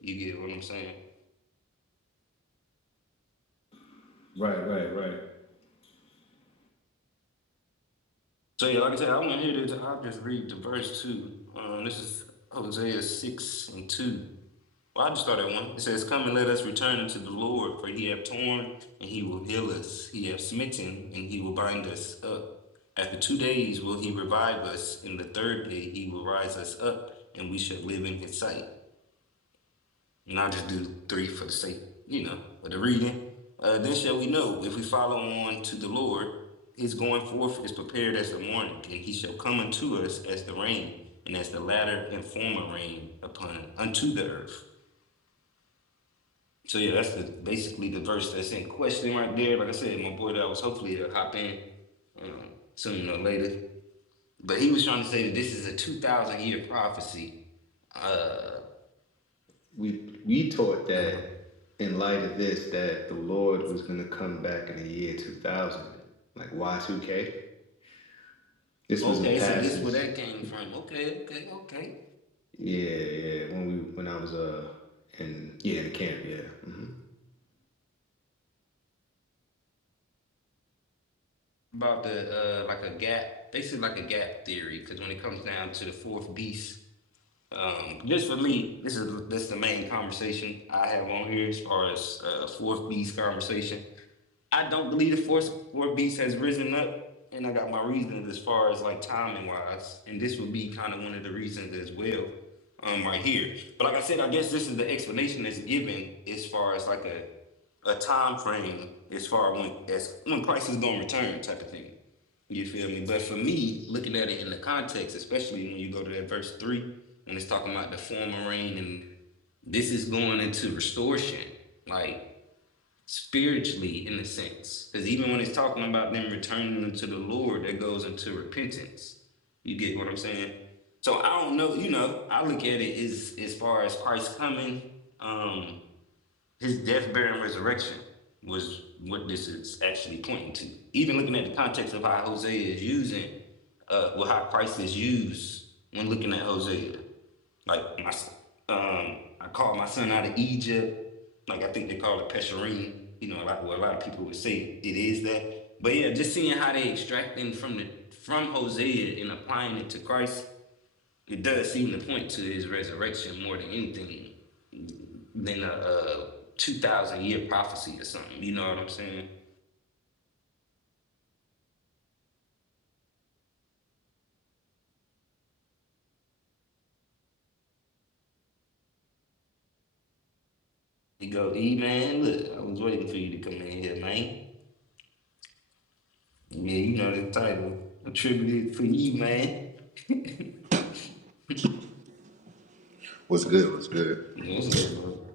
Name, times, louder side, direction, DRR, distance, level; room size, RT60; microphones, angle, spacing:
voice 1, 0.0-0.9 8.6-12.2 12.5-14.2 14.9-18.7 19.0-22.4 23.0-27.0 27.3-28.6 30.3-31.7 32.1-33.1 33.6-36.3 36.8-40.9 41.3-43.1 43.3-44.6 46.6-51.6 52.2-52.5 52.8-53.5 54.4-57.3 57.9-58.7 61.0-61.2 69.0-71.9 81.7-86.8 87.5-93.8 94.5-96.9 97.3-102.3 102.8-107.2 107.8-111.9 112.5-116.8 117.3-119.0 119.7-121.5 121.9-122.2 123.1-129.1 129.6-130.5 131.0-134.8 135.2-135.8 136.6-138.0 138.4-143.3 143.9-145.6 145.9-147.0 147.7-148.3 148.7-149.1 149.4-150.9 151.5-152.9 153.2-155.4 155.8-157.9 158.2-160.4 161.3-164.3 164.7-164.9 165.3-166.3 166.6-169.2 181.2-184.3 186.5-187.7 188.0-189.5 190.2-190.3 190.9-191.1 191.5-191.6 194.4-195.2, left 3 dB, 80° left, 5 dB, 2.6 m, -29 dB
voice 2, 4.3-5.2 59.7-60.0 60.2-61.2 61.8-66.0 66.4-67.3 67.8-68.3 68.9-70.0 72.6-74.8 75.1-76.9 112.8-113.2 113.9-114.0, left 1 dB, 30° left, 2 dB, 2.2 m, -31 dB
voice 3, 193.0-194.9, right 1 dB, 35° right, 10 dB, 1.5 m, -27 dB
23.0 x 21.0 x 5.4 m, 0.89 s
head